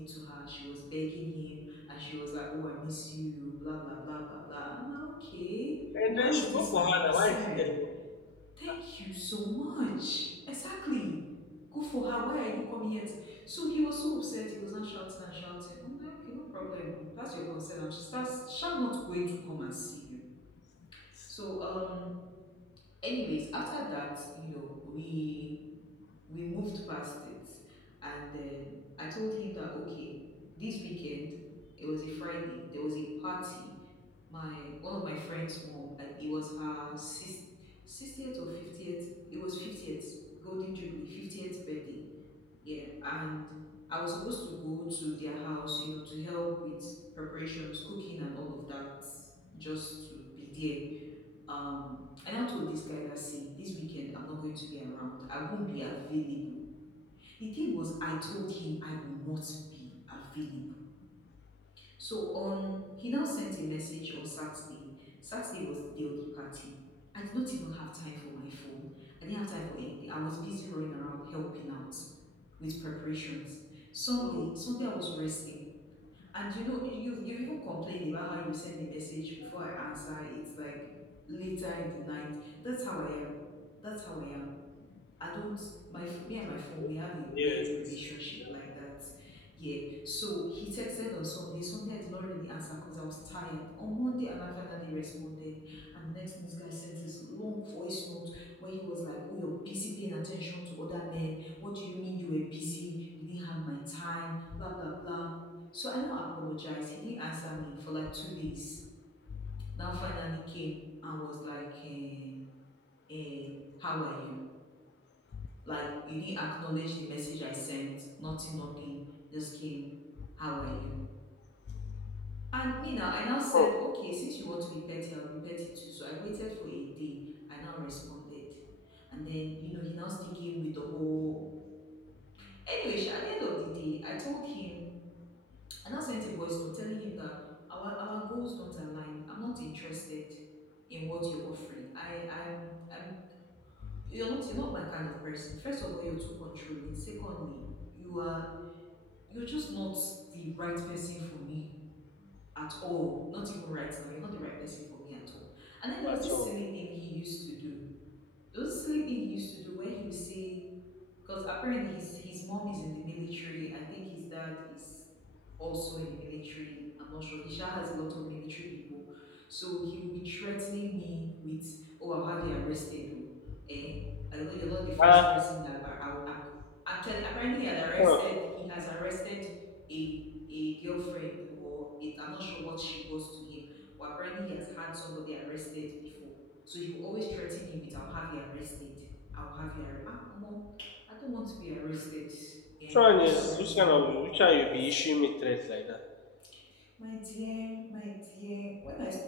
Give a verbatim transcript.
to her. She was begging him and she was like, "Oh, I miss you, blah blah blah blah blah." And I'm like, okay, And then you what's go this for on her your now. Why is he side? telling Thank you so much. Exactly. Go for her. Why are you coming here? To... So he was so upset. He was not shouting and shouting. I'm like, okay, no problem. That's your concern. And she starts, she's not going to come and see you. So, um, anyways, after that, you know, we we moved past it, and then I told him that okay, this weekend it was a Friday. There was a party. My one of my friends' mom, like it was her sis, sixtieth or fiftieth. It was fiftieth Golden Jubilee, fiftieth birthday. Yeah, and I was supposed to go to their house, you know, to help with preparations, cooking, and all of that, just to be there. Um, and I told this guy that see, this weekend I'm not going to be around. I won't be available. The thing was, I told him I will not be available. So on, he now sent a message on Saturday. Saturday was the day of the party. I did not even have time for my phone. I didn't have time for anything. I was busy running around helping out with preparations. Sunday, Sunday I was resting. And you know, you you even complained about how you send a message before I answer. It's like later in the night. That's how I am. That's how I am. I don't my ph- me and my phone we have a weird Yes. relationship like that. Yeah. So he texted on Sunday. Sunday I did not really answer because I was tired. On Monday and I finally responded. And the next thing this guy sent this long voice note where he was like, "Oh, you're busy paying attention to other men. What do you mean you were busy? You didn't have my time, blah blah blah." So I now apologized. He didn't answer me for like two days. Now finally came and was like, eh, eh, how are you? Like you didn't acknowledge the message I sent, nothing, nothing, just came, how are you? And me now, I now said, Oh, okay, since you want to be petty, I'll be petty too. So I waited for a day. I now responded. And then, you know, he now still came with the whole. Anyway, sha, at the end of the day, I told him, I now sent a voice note telling him that our, our goals don't align. I'm not interested in what you're offering. I, I'm, I'm you're not you're not my kind of person. First of all, you're too controlling. Secondly, you are you're just not the right person for me at all. Not even right now. You're not the right person for me at all. And then there was at this all. silly thing he used to do. There was a silly thing he used to do where he would say, because apparently his his mom is in the military. I think his dad is also in the military. I'm not sure. Hisha has a lot of military people. So he will be threatening me with, "Oh, I'll have you arrested. Oh. Eh? I know you're not the first Ah, person that I, I, I'm, I'm telling. Apparently, he had arrested. huh. He has arrested a a girlfriend, or it, I'm not sure what she was to him. But apparently, he has had somebody arrested before. So he will always threaten him with, "I'll have you arrested. I'll have you arrested." Ah, no, I don't want to be arrested. Which Yeah, one is which kind of which one you be issuing me threats like that? my dear, my dear. When I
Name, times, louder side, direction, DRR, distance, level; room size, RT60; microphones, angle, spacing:
voice 1, 0.0-5.8 6.1-7.7 8.6-11.2 11.7-20.2 20.9-22.2 23.0-25.5 26.3-27.3 28.0-28.7 29.0-30.1 30.5-31.3 31.8-33.7 34.3-37.4 37.9-42.0 42.6-43.5 43.9-48.9 49.5-51.0 51.5-52.0 52.2-56.6 57.2-60.6 61.8-64.9 65.2-66.7 67.1-68.9 69.2-72.0 72.6-75.6 76.3-80.7 81.3-83.3 83.8-84.5 85.2-88.9 89.2-103.0 103.3-105.3 105.7-108.8 109.8-112.3 113.1-114.3 115.7-117.9 118.2-119.0 119.3-119.9 120.4-121.0 122.5-127.1 127.5-128.4 128.9-131.4 132.4-134.9 135.8-137.3 137.7-140.2 140.9-143.1 144.0-147.6 147.9-148.4 149.3-151.7 152.5-157.8 158.5-160.6 161.3-164.8 165.6-171.7 172.0-173.2 173.7-174.0 174.3-176.4 176.9-179.5 179.9-180.2 180.5-186.3 186.7-188.9 189.3-194.1 194.6-194.7 196.7-199.2, left 1 dB, 25° left, -6 dB, 2.4 m, -39 dB
voice 2, 5.9-7.9 8.7-8.8 21.2-21.3 79.4-79.6 86.8-86.9 87.3-87.7 88.4-88.6 123.5-123.7 156.1-156.4 175.0-175.3 178.0-178.2 192.9-196.0, left 5 dB, 55° left, 7 dB, 0.3 m, -26 dB
8.6 x 7.4 x 3.0 m, 1.5 s
head